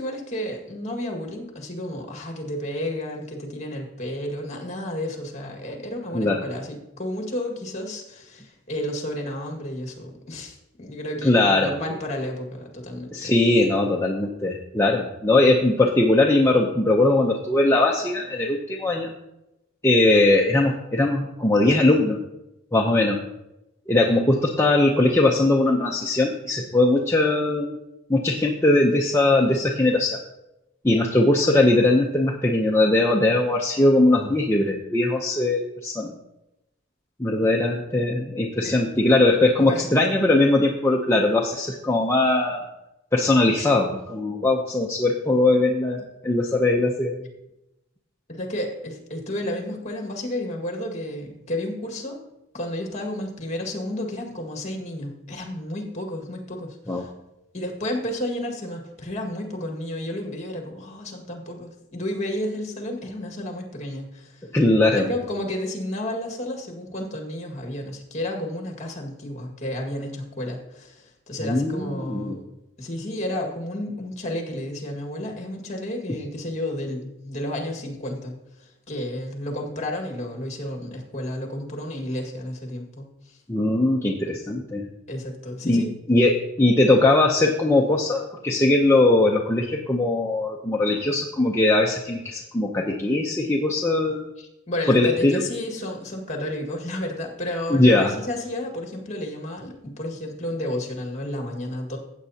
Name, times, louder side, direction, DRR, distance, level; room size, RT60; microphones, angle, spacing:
voice 1, 0.0-13.3 38.6-38.7 39.6-40.0 48.3-52.2 52.5-57.1 57.5-64.4 65.0-72.4 72.8-83.4 85.1-85.9 94.4-102.0, left 1 dB, 35° left, 2 dB, 1.8 m, -31 dB
voice 2, 6.1-6.4 11.2-11.7 13.1-19.1 19.8-22.2 22.7-23.2 23.9-27.8 28.1-30.2 30.8-36.1 37.2-42.7 43.1-47.2 56.9-57.0 64.5-65.1 71.4-72.4 83.5-84.9 85.7-94.2 94.9-95.4 97.7-98.1, left 2 dB, 15° left, -1 dB, 0.7 m, -20 dB
15.5 x 8.1 x 2.8 m, 0.91 s
head